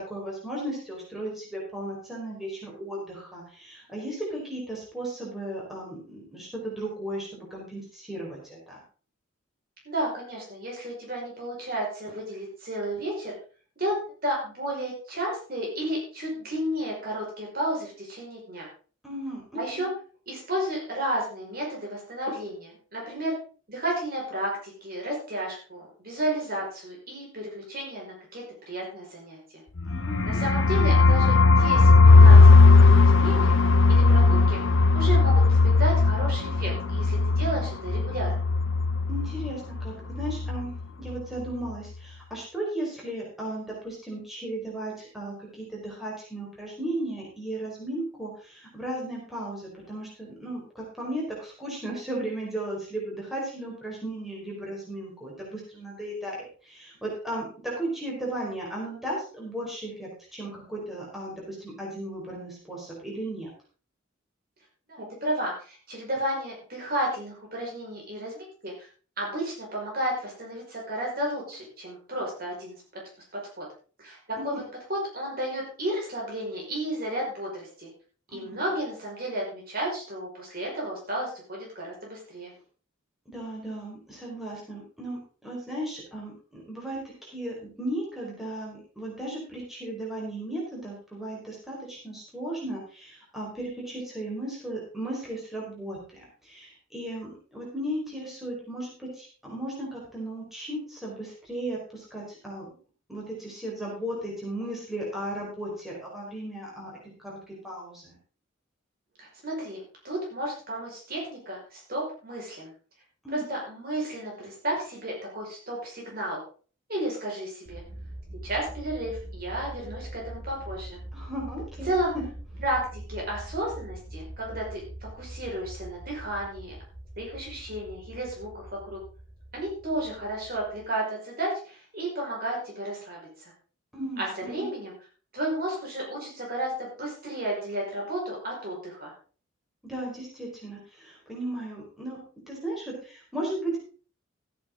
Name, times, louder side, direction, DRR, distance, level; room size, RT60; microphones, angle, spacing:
voice 1, 0.1-8.8 19.0-19.8 29.9-30.7 39.1-40.7 41.0-56.4 56.6-63.5 74.4-74.6 78.3-78.7 83.3-102.7 103.1-108.2 113.2-113.4 121.1-122.2 133.9-134.7 139.8-142.2 142.5-143.8, right 1 dB, ahead, -4 dB, 4.7 m, -36 dB
voice 2, 9.9-13.4 13.8-18.7 19.5-19.9 20.3-23.3 23.7-29.6 30.3-31.9 32.2-33.6 33.9-34.6 34.9-38.5 64.9-68.9 69.2-72.8 73.6-73.7 74.0-74.6 74.9-77.9 78.3-82.5 109.2-112.7 113.3-116.4 116.9-117.8 118.4-121.0 121.8-122.1 122.6-124.8 125.1-126.8 127.2-129.0 129.5-133.5 134.2-134.9 135.3-139.1, right 1 dB, 45° right, -2 dB, 5.2 m, -32 dB
sound 1, 29.8-39.5 39.8-39.9 40.2-40.6, left 3 dB, 70° left, 0.7 m, -17 dB
sound 2, 117.6-130.8, right 1 dB, 25° right, 7.5 m, -43 dB
14.0 x 9.5 x 3.8 m, 0.39 s
head